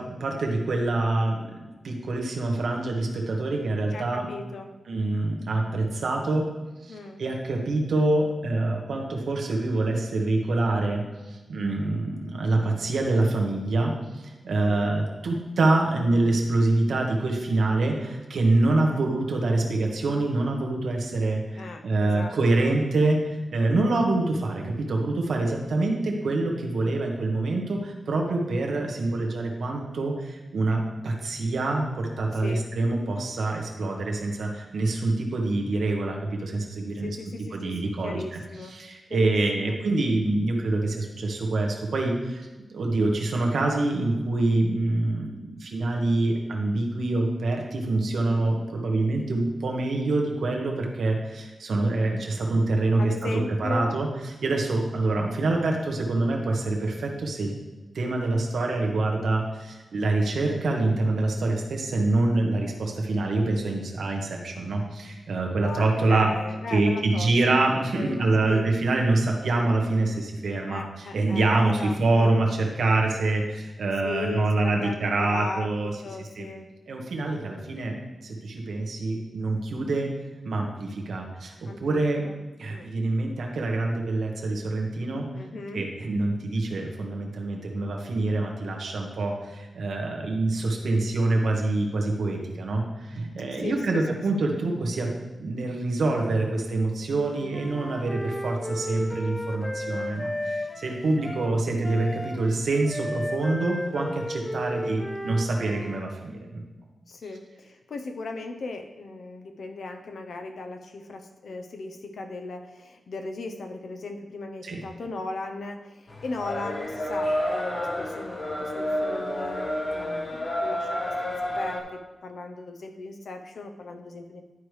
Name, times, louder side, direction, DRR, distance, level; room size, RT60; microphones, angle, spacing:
voice 1, 0.0-4.3 4.8-6.5 6.8-23.2 23.5-37.2 37.5-42.5 42.7-57.5 57.9-76.4 76.9-78.0 78.2-80.1 80.4-82.3 82.6-85.2 85.7-95.1 95.4-106.6 114.6-114.8, right 2 dB, 80° right, 1 dB, 1.2 m, -26 dB
voice 2, 3.9-4.7 6.9-7.2 14.5-14.9 18.7-19.1 21.5-22.8 23.7-24.0 32.4-32.6 37.0-38.7 39.1-39.8 53.0-54.0 65.6-67.7 67.9-68.7 70.7-72.4 74.0-76.7 81.6-82.4 82.7-82.9 85.3-85.9 93.6-94.1 97.3-97.5 107.1-121.8 122.2-124.4, left 3 dB, 70° left, 6 dB, 0.7 m, -37 dB
Wind instrument woodwind instrument, 97.5-106.0, equal, 10° left, 0.4 m, -34 dB
sound 1, 116.1-121.8, left 1 dB, 35° left, 1.2 m, -29 dB
11.0 x 4.8 x 3.3 m, 1.1 s
wide cardioid pair, 150°, 0 cm